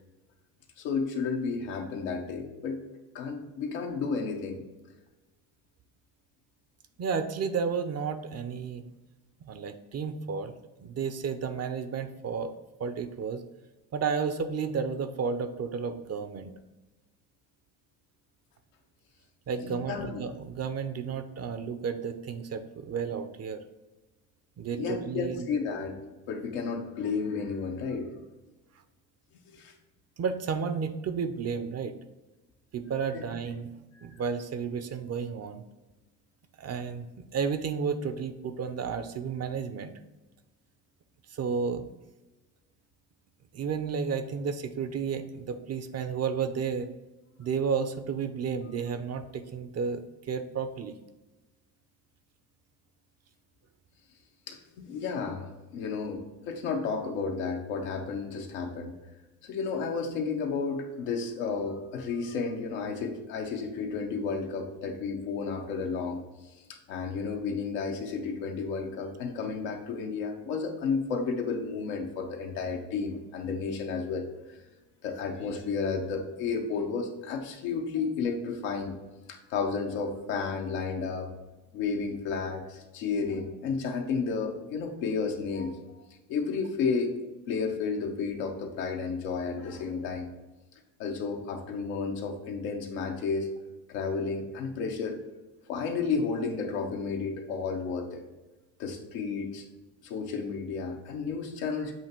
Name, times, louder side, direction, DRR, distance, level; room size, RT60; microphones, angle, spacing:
voice 1, 0.8-2.8 3.1-4.6 19.6-20.2 24.8-26.0 26.3-28.1 29.5-29.7 33.1-33.2 33.9-34.1 54.5-58.9 59.4-66.2 66.7-74.6 75.0-79.0 79.3-81.3 81.7-86.0 86.3-87.1 87.5-90.3 91.0-93.5 93.9-95.2 95.7-98.2 98.8-99.6 100.0-101.9, left 5 dB, 80° left, 2 dB, 1.2 m, -32 dB
voice 2, 7.0-8.8 9.4-10.5 10.8-12.5 12.8-13.4 13.9-16.5 19.5-23.6 24.6-25.3 30.2-31.9 32.7-33.7 34.0-35.6 36.6-37.0 37.3-39.9 41.3-41.9 43.5-46.9 47.4-50.0 50.3-50.9, right 6 dB, 35° right, 9 dB, 0.6 m, -32 dB
7.5 x 2.9 x 4.4 m, 1.1 s
hypercardioid pair, 75°, 44 cm